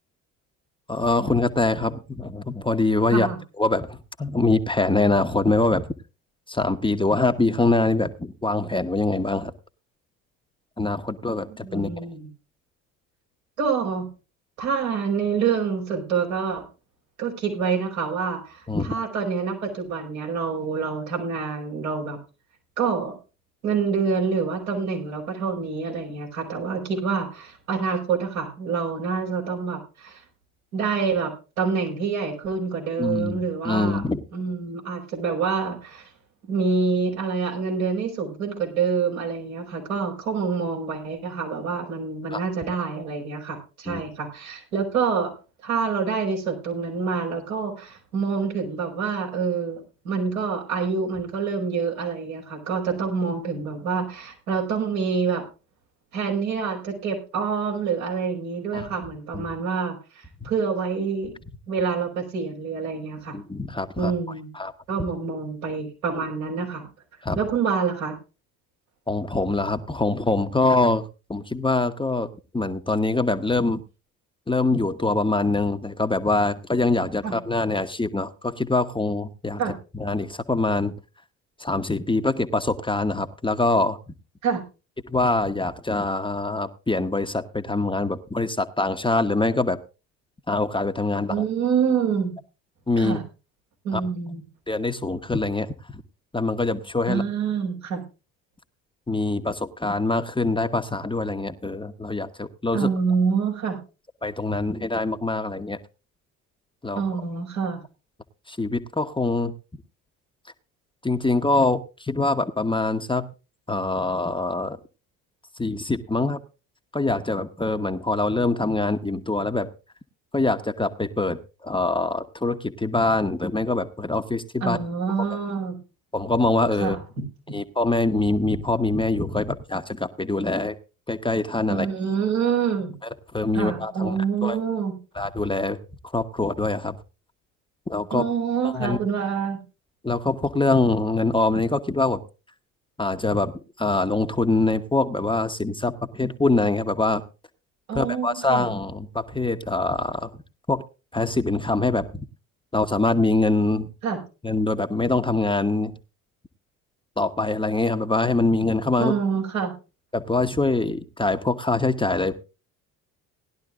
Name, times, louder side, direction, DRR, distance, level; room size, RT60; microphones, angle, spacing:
voice 1, 0.9-3.3 3.6-5.9 6.5-9.5 10.8-12.0 18.7-18.9 33.0-33.4 33.6-34.2 42.3-42.4 43.9-44.0 58.7-58.9 59.3-59.5 60.4-60.5 63.3-64.1 64.5-64.7 67.2-67.4 69.1-72.3 72.5-73.8 74.5-79.6 79.9-80.9 81.6-84.0 85.1-89.8 90.5-91.4 92.9-93.2 93.9-94.0 94.7-95.7 95.9-96.0 96.3-97.2 99.1-102.9 104.2-105.8 106.8-107.0 108.5-109.5 111.0-113.3 113.7-114.8 115.6-116.4 116.9-119.7 120.3-124.8 125.2-125.3 126.1-127.0 127.5-130.8 131.1-131.9 133.3-134.1 134.4-134.6 135.1-135.8 136.1-136.9 137.9-138.3 138.6-139.0 140.0-142.2 143.0-143.5 143.8-147.2 147.9-150.3 150.7-150.8 151.1-152.2 152.7-153.9 154.4-155.9 157.2-159.1 160.1-162.3, left 2 dB, 10° left, 7 dB, 1.1 m, -24 dB
voice 2, 11.5-12.3 13.6-14.1 14.6-16.6 17.2-22.2 22.8-23.1 23.6-30.2 30.7-34.0 34.3-36.1 36.5-45.3 45.6-55.4 56.1-61.3 61.7-63.4 64.0-64.5 64.9-66.9 67.3-68.1 77.2-77.4 79.6-79.7 84.4-84.6 91.1-92.3 93.0-93.2 93.8-94.5 97.1-98.0 102.7-103.8 106.9-107.8 124.6-125.8 126.8-127.2 131.7-132.9 133.5-134.9 138.1-139.6 147.9-148.7 154.0-154.2 159.0-159.7, right 5 dB, 90° right, -1 dB, 4.9 m, -26 dB
19.0 x 11.5 x 2.5 m, 0.31 s
hypercardioid pair, 65°, 42 cm